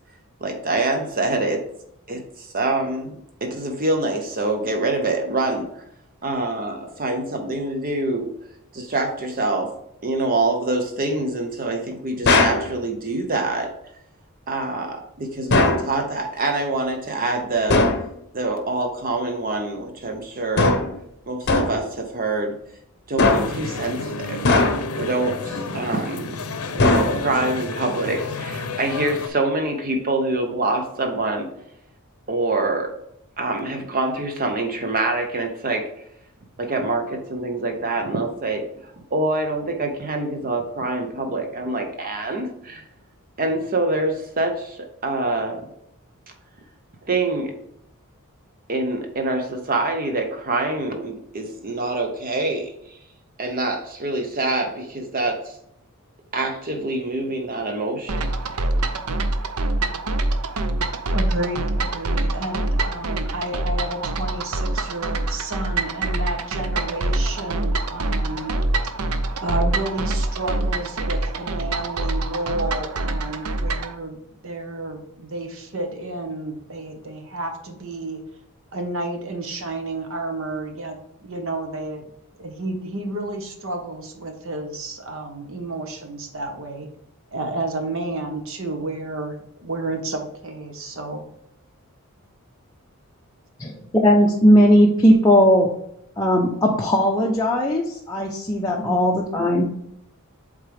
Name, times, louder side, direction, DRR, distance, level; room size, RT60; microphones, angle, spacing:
voice 1, 0.4-1.7 2.1-5.8 6.2-8.3 8.7-9.7 10.0-13.7 14.5-17.8 18.3-20.8 21.3-22.6 23.1-26.4 26.7-31.5 32.3-32.9 33.4-35.9 36.6-38.7 39.1-42.8 43.4-45.6 47.1-47.5 48.7-52.7 53.4-55.6 56.3-58.3, right 2 dB, 40° right, 4 dB, 0.7 m, -25 dB
sound 1, 12.2-12.7 15.5-15.9 17.7-18.1 20.6-21.0 21.5-21.9 23.2-23.7 24.4-25.0 26.8-27.5, left 2 dB, 50° left, 0.8 m, -19 dB
sound 2, 23.2-29.3, left 3 dB, 80° left, 0.6 m, -31 dB
sound 3, 58.1-73.9, right 2 dB, 80° right, 0.6 m, -25 dB
voice 2, 61.1-68.5 69.4-78.2 78.7-82.1 82.4-86.9 87.3-91.2 98.8-99.4, right 2 dB, 60° right, 5 dB, 1.2 m, -31 dB
voice 3, 94.0-95.7 96.2-99.6, equal, 15° left, -2 dB, 0.6 m, -17 dB
8.1 x 3.7 x 3.3 m, 0.75 s
head